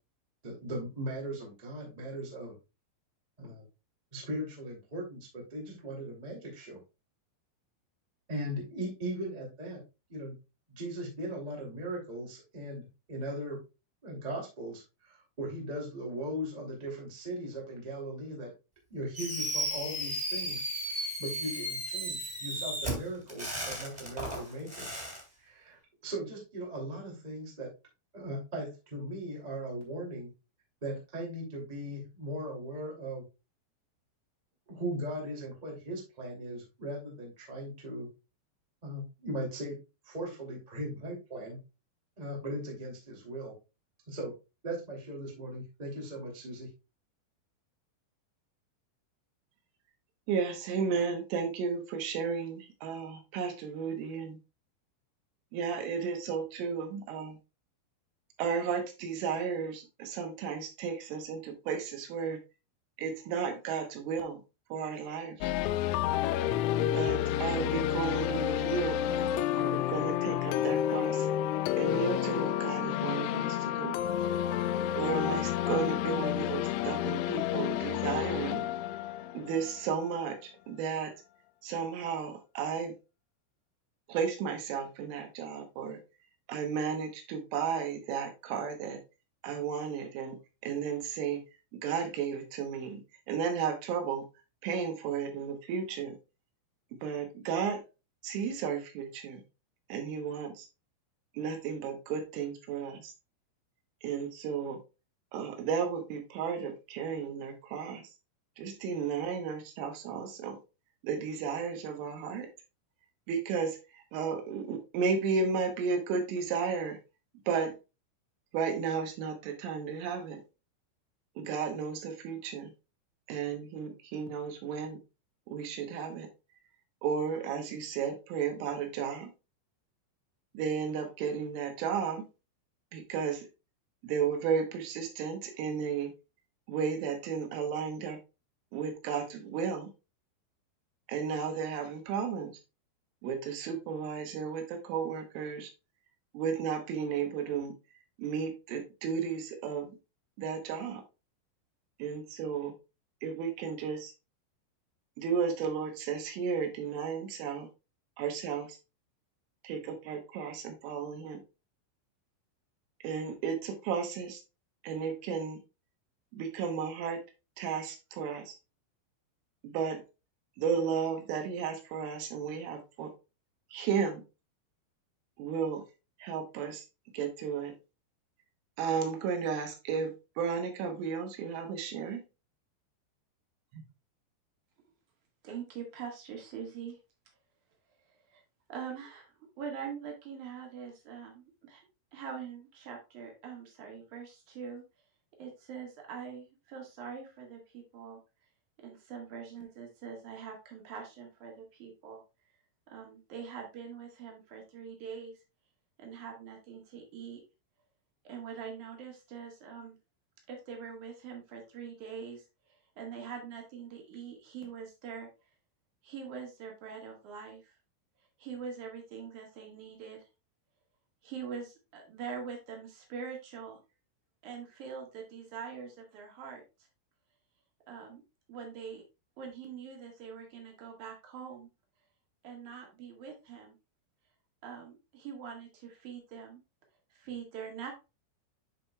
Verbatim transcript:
the, the matters of God, matters of uh, spiritual importance, but they just wanted a magic show. And e even at that, you know, Jesus did a lot of miracles, and in other Gospels, where he does the woes of the different cities up in Galilee, that, you know, here you saw all these things, but you didn't change. You saw the miracles, but not the miracle maker. So just, you know, a lot of things that, uh, I, to me, are a warning that I need to be more aware of who God is and what his plan is, rather than trying to, uh, you might say, forcefully pray my plan, uh, but it's against his will. So that's my show this morning. Thank you so much, Susie. Yes, amen. Thank you for sharing, uh, Pastor Rudy. And yeah, it is so true. Um, our heart's desires sometimes takes us into places where it's not God's will for our lives. But are we going to yield? Are we going to take up that cross and yield to what God is wanting us to do? Or am I going to be one of those stubborn people desiring this so much that somehow I place myself in that job, or I managed to buy that car that I wanted, and, and then say, God gave it to me, and then have trouble paying for it in the future. But God sees our future, and he wants nothing but good things for us. And so uh, that would be part of carrying our cross, just denying ourselves also the desires of our heart. Because uh, maybe it might be a good desire, but right now is not the time to have it. God knows the future, and he, he knows when we should have it. Or, as you said, pray about a job. They end up getting that job because they were very persistent in a way that didn't align up with God's will. And now they're having problems with the supervisor, with the co-workers, with not being able to meet the duties of that job. And so if we can just do as the Lord says here, deny himself, ourselves, take up our cross and follow him. And it's a process, and it can become a hard task for us. But the love that he has for us and we have for him will help us get through it. I'm going to ask if Veronica Rios, you have a share. Thank you, Pastor Susie. Um, what I'm looking at is um, how in chapter, um, sorry, verse two, it says, I feel sorry for the people. In some versions it says, I have compassion for the people. Um, they had been with him for three days and have nothing to eat. And what I noticed is um, if they were with him for three days and they had nothing to eat, he was their, he was their bread of life. He was everything that they needed. He was there with them spiritual and filled the desires of their heart. Um, when they, when he knew that they were going to go back home and not be with him, um, he wanted to feed them, feed their nat-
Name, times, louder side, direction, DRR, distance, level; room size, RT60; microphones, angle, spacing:
voice 1, 0.4-2.5 3.4-3.6 4.1-6.8 8.3-9.8 10.1-10.4 10.7-13.6 14.0-18.5 18.9-20.7 21.2-24.9 25.4-27.7 28.1-30.3 30.8-33.2 34.7-38.1 38.8-39.8 40.0-41.6 42.2-43.5 44.1-44.3 44.6-46.7, right 1 dB, 35° right, -2 dB, 0.6 m, -38 dB
Fireworks, 19.1-25.2, right 1 dB, 15° right, 1.7 m, -35 dB
voice 2, 50.3-54.4 55.5-57.4 58.4-62.4 63.0-64.4 64.7-65.5 66.8-71.3 71.8-74.0 75.0-78.7 79.4-81.1 81.6-82.9 84.1-86.0 86.5-89.0 89.4-90.4 90.6-91.4 91.7-94.2 94.6-96.2 96.9-97.8 98.2-99.4 99.9-100.7 101.4-103.1 104.0-104.8 105.3-108.1 108.6-110.6 111.0-112.5 113.3-117.0 117.5-117.7 118.5-120.4 121.4-122.7 123.3-125.0 125.5-126.3 127.0-129.3 130.6-132.2 132.9-133.5 134.0-136.1 136.7-138.2 138.7-139.9 141.1-142.6 143.2-145.7 146.3-147.7 148.2-150.0 150.4-151.0 152.0-152.7 153.2-154.1 155.2-157.7 158.2-158.8 159.6-161.4 163.0-164.4 164.8-165.6 166.3-167.2 167.6-168.6 169.6-170.0 170.6-173.1 173.7-174.2 175.4-175.9 176.2-176.8 177.1-177.7 178.8-182.2 183.7-183.8, right 6 dB, 75° right, 5 dB, 3.5 m, -33 dB
sound 1, 65.4-80.3, left 11 dB, 85° left, 2.7 m, -30 dB
voice 3, 185.4-187.0 188.1-188.4 188.7-191.8 192.1-194.8 195.4-198.2 198.8-202.2 202.9-205.4 206.0-207.4 208.2-210.0 210.5-215.3 216.0-217.8 218.4-220.3 221.2-223.8 224.4-226.6 227.9-228.2 228.5-229.0 229.4-231.7 232.4-233.8 234.6-236.6 237.1-237.9, right 7 dB, 55° right, 1 dB, 2.2 m, -43 dB
10.0 x 5.1 x 2.3 m, 0.28 s
omnidirectional pair, 5.9 m